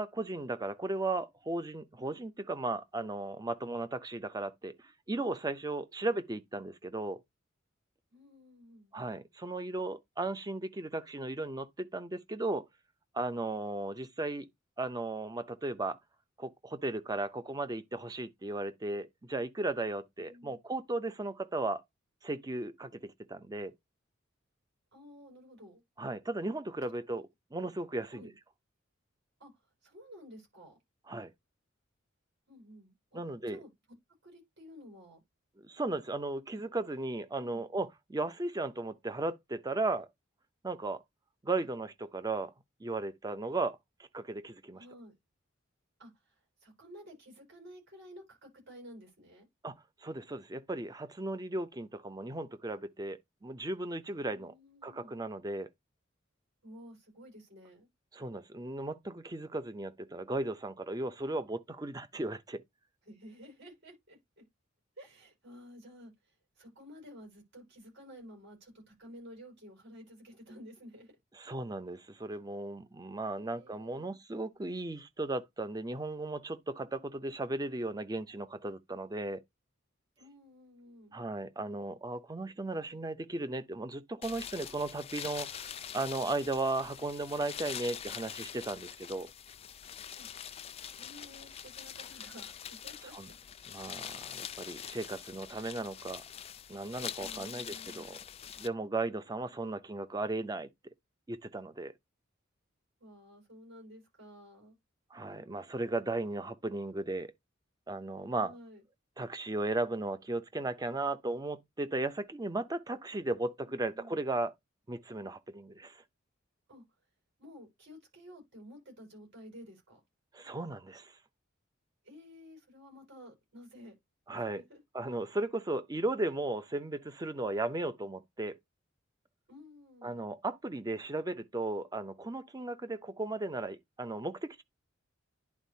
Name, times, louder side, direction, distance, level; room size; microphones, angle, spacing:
voice 1, 0.0-7.2 8.9-12.6 13.1-14.5 14.8-16.0 16.4-21.8 22.2-23.7 26.0-27.2 27.5-28.2 31.1-31.3 33.1-33.6 35.6-40.1 40.6-41.0 41.4-42.5 42.8-43.8 44.1-44.8 49.6-54.5 54.8-55.7 58.1-62.6 71.4-79.4 81.1-89.3 93.1-93.3 93.7-96.2 96.7-98.2 98.6-100.7 101.3-101.9 105.1-107.3 107.9-108.5 109.2-114.5 114.9-116.0 120.3-121.1 124.3-124.6 124.9-128.6 130.0-134.6, right 2 dB, 20° right, 0.6 m, -36 dB
voice 2, 8.1-8.9 20.2-20.6 24.9-25.8 26.8-27.2 28.1-28.3 29.4-30.8 32.5-33.2 33.5-33.7 34.2-35.2 37.4-37.7 44.8-45.1 46.0-49.5 54.3-55.1 56.6-57.9 63.0-64.4 65.0-71.1 73.2-74.2 80.2-81.2 90.1-90.3 90.9-93.3 97.2-98.1 103.0-104.8 108.3-108.8 113.6-114.2 116.7-116.8 117.4-120.0 122.0-123.9 124.4-124.8 129.5-130.2, equal, 60° right, 5.3 m, -53 dB
sound 1, 84.2-98.7, left 9 dB, 30° left, 0.3 m, -44 dB
11.0 x 4.0 x 2.7 m
head